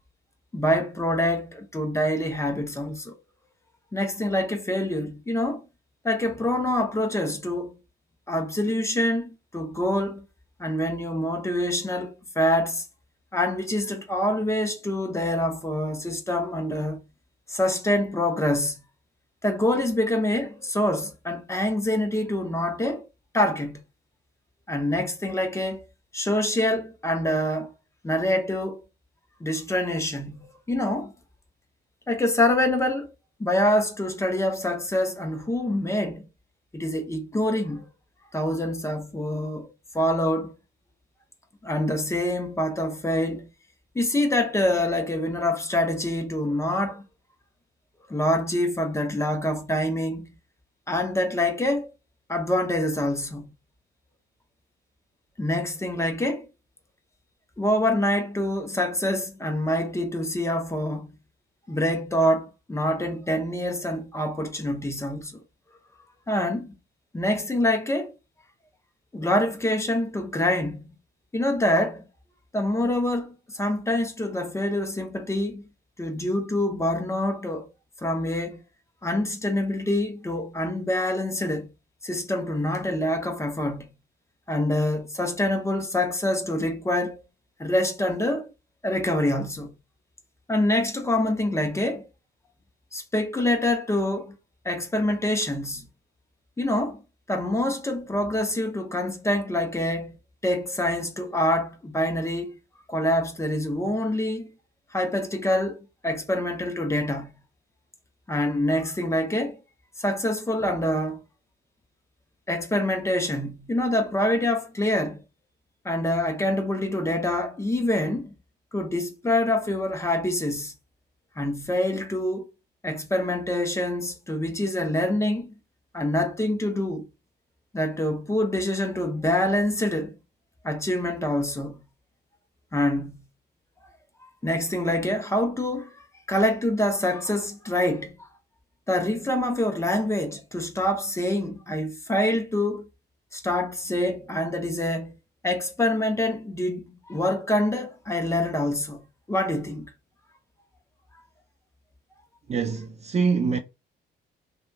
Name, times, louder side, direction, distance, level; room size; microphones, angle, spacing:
voice 1, 0.5-3.2 3.9-5.6 6.0-7.8 8.3-10.2 10.6-12.9 13.3-17.0 17.5-18.8 19.4-23.0 23.3-23.8 24.7-25.8 26.1-27.7 28.0-28.8 29.4-31.1 32.1-33.1 33.4-36.2 36.7-37.9 38.3-39.7 39.9-40.5 41.6-43.5 43.9-47.1 48.1-50.3 50.9-51.9 52.3-53.4 55.4-56.5 57.6-61.1 61.7-65.4 66.3-66.8 67.1-68.1 69.1-70.9 71.3-72.1 72.5-75.7 76.0-77.7 78.0-78.6 79.0-81.7 82.0-83.9 84.5-87.2 87.6-88.5 88.8-89.7 90.5-92.1 92.9-94.4 94.6-95.9 96.6-97.0 97.3-100.2 100.4-102.5 102.9-104.5 104.9-107.4 108.3-109.6 110.0-111.2 112.5-115.2 115.8-118.3 118.7-120.7 121.4-122.5 122.8-125.6 125.9-127.0 127.7-130.2 130.6-131.8 132.7-133.2 134.2-138.3 138.9-142.9 143.3-145.2 145.4-149.0 149.3-149.9, left 1 dB, 15° left, 0.6 m, -26 dB
voice 2, 152.5-153.6, right 5 dB, 35° right, 0.4 m, -24 dB
2.8 x 2.2 x 2.2 m
cardioid pair, 90°, 20 cm